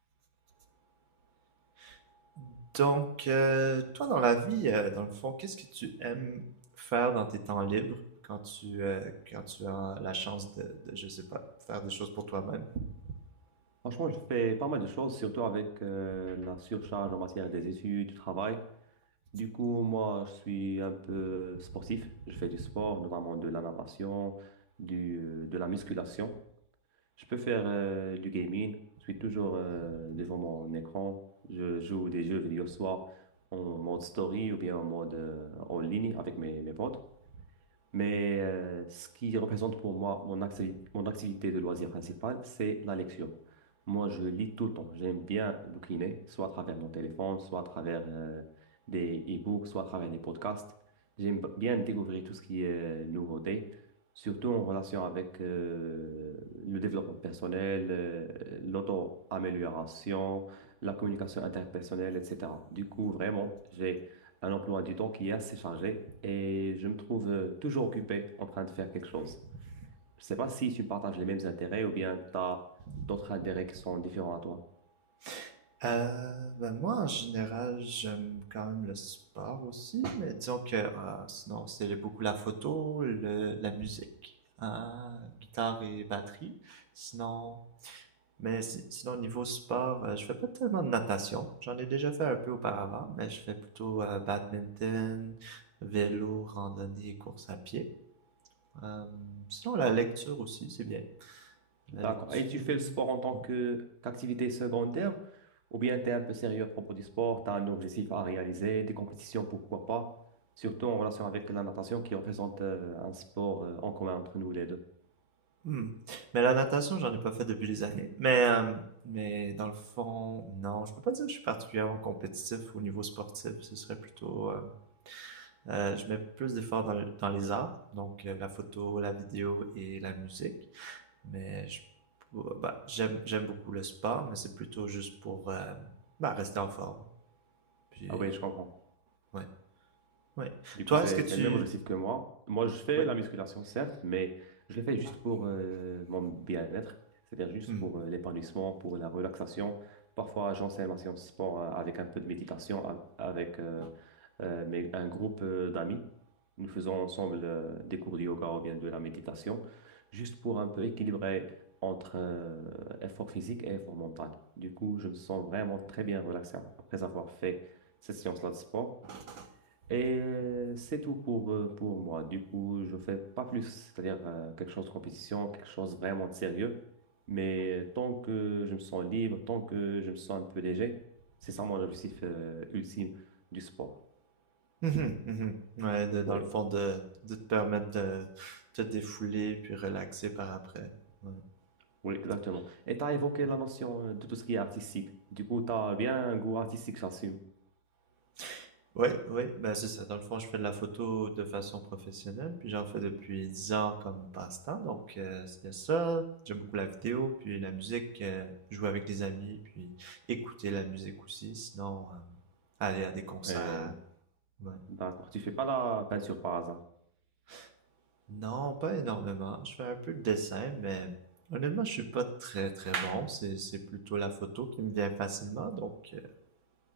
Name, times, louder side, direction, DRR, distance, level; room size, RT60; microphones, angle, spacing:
voice 1, 2.4-6.4 6.8-11.4 11.7-13.1 73.0-73.1 75.2-75.5 75.8-88.1 88.4-97.9 98.7-101.5 101.9-102.9 115.6-124.7 125.1-131.8 132.3-135.9 136.2-137.1 137.9-138.2 139.3-139.5 140.4-141.7 143.0-143.1 145.1-145.2 147.7-147.9 153.8-153.9 169.0-169.5 184.8-190.9 191.2-191.4 198.4-198.7 199.0-212.4 212.8-213.9 214.6-214.8 217.5-217.7 218.3-221.1 221.5-226.2, right 5 dB, 75° right, 7 dB, 2.1 m, -34 dB
voice 2, 13.8-18.6 19.3-24.5 24.8-26.3 27.3-28.8 29.0-31.2 31.5-33.0 33.5-37.0 37.9-43.3 43.9-48.4 48.9-50.6 51.2-53.7 54.2-69.4 70.2-72.6 73.1-74.6 101.9-105.2 105.7-110.1 110.6-114.8 138.1-138.7 140.7-146.9 147.3-156.0 156.6-161.5 161.8-167.6 168.0-168.9 169.9-176.8 177.3-180.9 181.4-183.1 183.5-183.9 186.3-186.4 192.0-195.0 195.3-197.4 213.4-213.9 214.9-216.8, right 4 dB, 40° right, 7 dB, 1.2 m, -35 dB
14.0 x 9.3 x 6.4 m, 0.71 s
omnidirectional pair, 2.1 m